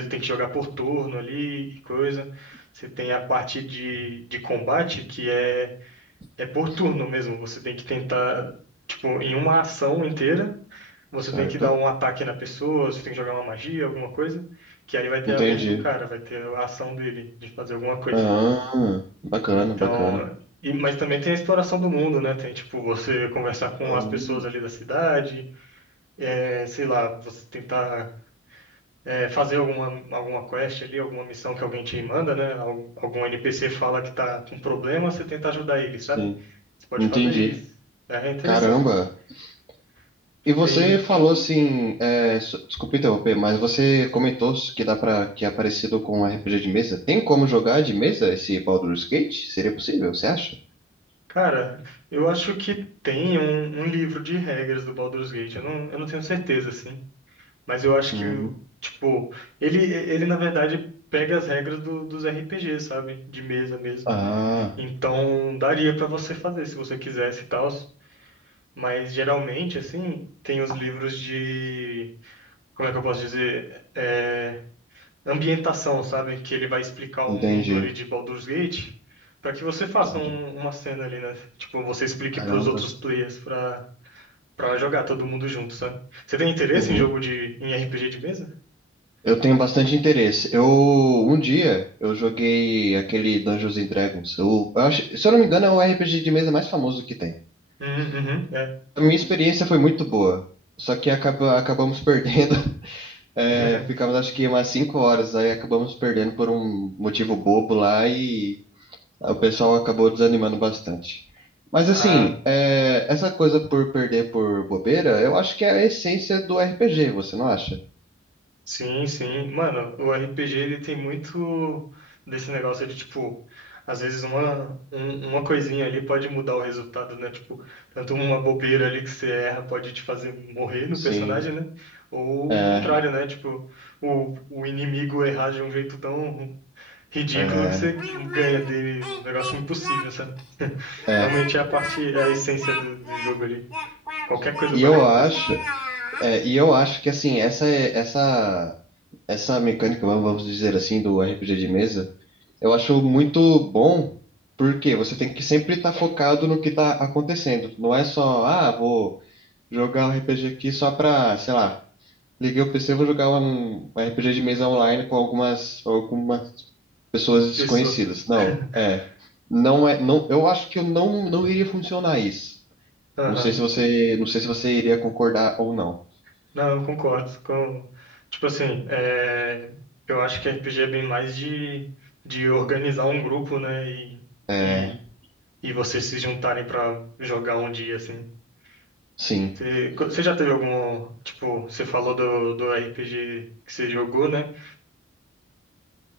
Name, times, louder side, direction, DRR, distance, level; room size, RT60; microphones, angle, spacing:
voice 1, 0.0-5.7 6.4-8.6 9.0-14.4 14.9-18.2 19.5-20.3 20.6-25.4 26.2-28.1 28.5-28.6 29.0-36.2 36.9-37.5 38.1-38.8 40.6-40.9 51.3-52.8 53.0-57.0 57.7-58.5 59.0-60.8 61.1-64.1 64.8-67.8 68.8-70.2 70.4-72.3 72.8-74.6 75.0-78.9 79.4-81.4 81.7-83.8 84.6-88.5 97.8-98.7 103.5-103.8 111.9-112.3 118.7-127.3 127.7-136.5 136.8-140.3 140.6-143.6 144.3-145.0 167.6-167.9 168.3-169.0 173.2-173.6 176.5-179.8 180.1-181.8 182.2-184.2 184.6-184.9 185.6-188.2 189.6-191.1 191.4-194.8, right 1 dB, 65° right, 2 dB, 3.2 m, -25 dB
voice 2, 11.2-11.7 15.3-15.8 18.1-19.0 19.3-20.2 23.8-24.4 36.2-36.3 37.0-37.6 38.4-39.5 40.5-50.5 58.1-58.5 64.1-64.8 77.3-77.9 82.3-82.8 86.8-87.1 89.2-97.3 99.0-100.4 100.8-108.5 109.2-111.2 111.7-117.8 130.9-131.4 132.5-132.9 137.3-137.9 141.1-141.3 144.7-145.6 146.2-148.7 149.3-152.0 152.6-154.1 154.6-159.1 159.7-161.7 162.4-166.5 167.1-169.1 169.5-172.5 173.3-175.9 184.5-184.9 189.2-189.5, right 1 dB, 25° right, 2 dB, 0.9 m, -21 dB
Speech, 137.8-138.7 139.0-140.1 140.4-140.5 141.0-145.1 145.3-146.3, left 1 dB, 5° right, 2.2 m, -30 dB
15.5 x 8.0 x 5.0 m, 0.43 s
head